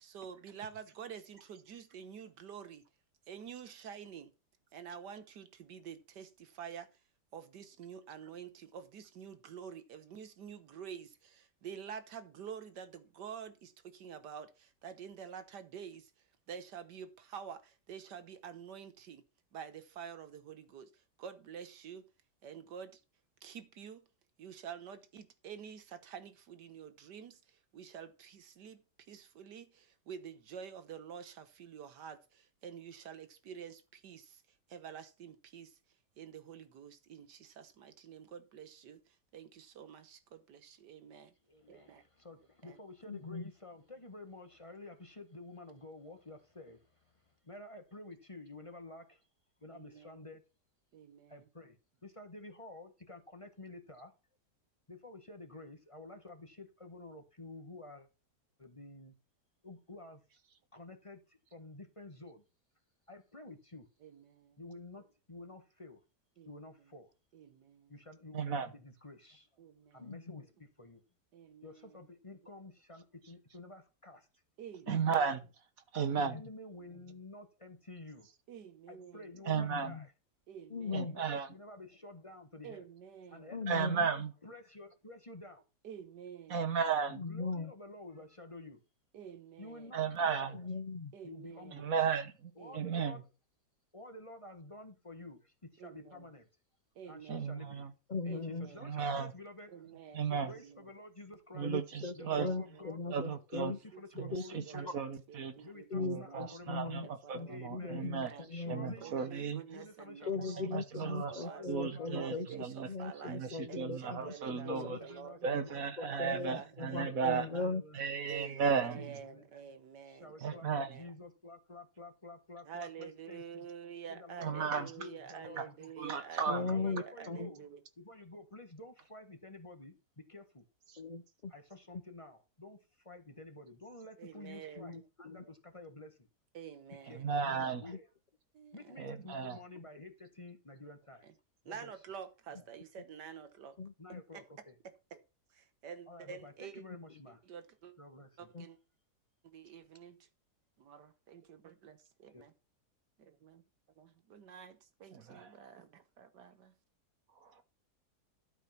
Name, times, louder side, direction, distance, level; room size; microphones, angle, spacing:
voice 1, 0.0-2.8 3.3-4.3 4.7-6.9 7.3-16.1 16.5-19.2 19.5-22.1 22.4-23.0 23.4-24.0 24.4-28.8 29.1-34.4 34.7-35.8 36.2-41.3 41.7-42.0 42.6-42.8 49.7-50.3 50.9-51.5 64.0-64.6 66.4-66.9 67.3-68.0 69.6-70.2 71.3-72.0 74.6-75.3 76.8-77.0 78.5-79.3 80.5-81.1 82.6-83.6 85.8-86.7 89.1-90.0 91.1-91.9 92.6-93.2 95.8-96.3 96.9-97.6 98.3-98.9 99.7-100.9 102.3-103.4 103.6-104.4 104.7-105.0 105.3-106.6 107.0-108.5 109.0-111.7 112.1-113.4 113.7-115.4 116.0-117.7 118.2-121.1 122.6-127.8 134.2-134.8 136.5-137.3 138.5-139.0 141.2-141.3 141.6-143.8 144.3-144.4 145.1-145.2 145.5-146.8 147.5-147.9 148.4-148.8 149.4-150.3 150.8-152.5 153.2-153.6 154.0-156.7, right 8 dB, 90° right, 1.8 m, -49 dB
voice 2, 41.4-49.2 49.6-50.4 51.3-54.1 54.9-58.1 58.6-59.1 59.6-60.2 60.7-62.4 63.1-63.9 64.6-66.0 66.4-67.1 67.9-69.5 69.9-71.0 71.6-74.3 74.9-75.2 75.9-78.3 78.9-80.1 80.9-82.8 83.3-85.6 87.1-88.8 89.6-90.6 91.2-91.9 92.6-93.2 93.9-96.5 97.1-97.9 98.3-99.8 100.3-101.7 102.1-103.0 103.6-104.9 105.6-107.0 107.5-108.1 108.5-109.1 109.7-110.7 111.5-112.4 113.2-113.9 114.8-115.8 116.8-118.0 118.9-119.5 120.1-123.7 124.1-125.9 126.6-127.7 128.0-130.6 131.5-136.3 137.0-138.1 138.7-141.2 141.6-141.9 144.0-144.7 146.1-147.4 148.0-148.5 152.3-152.4, left 2 dB, 20° left, 1.3 m, -51 dB
voice 3, 43.1-43.5 70.0-70.4 76.3-76.4 79.5-80.1 80.7-81.1 83.5-84.0 87.2-87.7 90.5-91.1 98.1-98.7 101.6-103.8 104.2-104.4 104.8-104.9 105.9-107.1 107.3-108.9 110.3-112.5 112.8-115.0 116.0-117.8 126.5-127.5 131.0-131.5 134.8-135.5 137.4-137.6 137.9-138.0 143.8-144.2 148.5-148.7, left 3 dB, 90° left, 0.4 m, -39 dB
voice 4, 68.3-68.7 74.9-75.4 75.9-76.4 79.5-79.9 80.9-81.5 83.7-84.3 86.5-87.2 89.9-90.6 91.7-93.2 97.3-97.9 98.8-99.3 100.1-100.5 101.5-102.5 103.1-103.7 104.2-105.5 105.9-108.3 108.7-109.6 110.4-112.9 113.3-113.5 113.8-115.0 115.4-117.5 117.9-119.2 120.4-121.0 124.4-124.9 125.6-125.7 126.0-126.7 137.1-137.8 139.0-139.6 155.1-155.5 157.4-157.6, right 6 dB, 60° right, 1.5 m, -35 dB
12.0 x 4.9 x 5.8 m
omnidirectional pair, 1.8 m